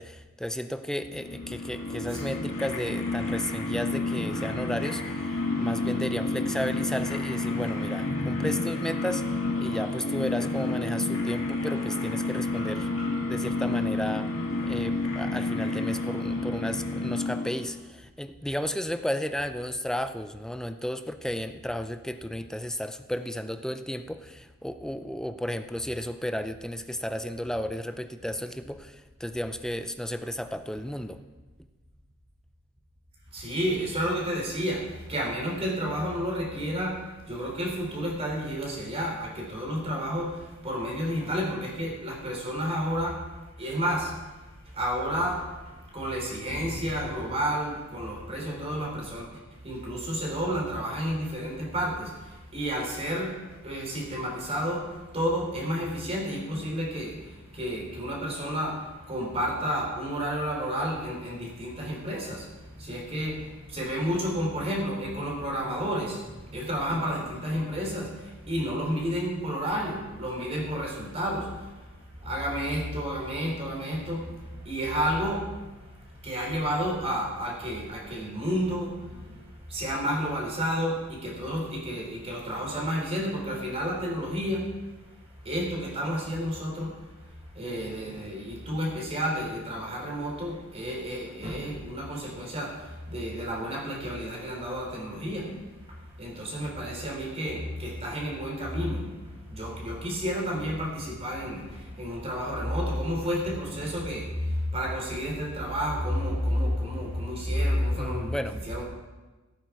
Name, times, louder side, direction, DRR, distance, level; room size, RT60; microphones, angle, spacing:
voice 1, 0.0-9.2 9.6-12.9 13.3-14.3 14.6-31.2 108.0-108.6, equal, 5° left, 9 dB, 0.5 m, -33 dB
sound 1, 1.1-17.8, left 2 dB, 80° left, 2.1 m, -30 dB
voice 2, 33.3-43.2 43.6-44.1 44.7-49.3 49.6-53.4 53.6-71.7 72.2-75.6 76.2-79.3 79.7-84.7 85.4-87.0 87.5-95.7 96.2-99.1 99.5-108.8, equal, 30° right, -1 dB, 3.3 m, -31 dB
16.0 x 9.0 x 4.7 m, 1.2 s
head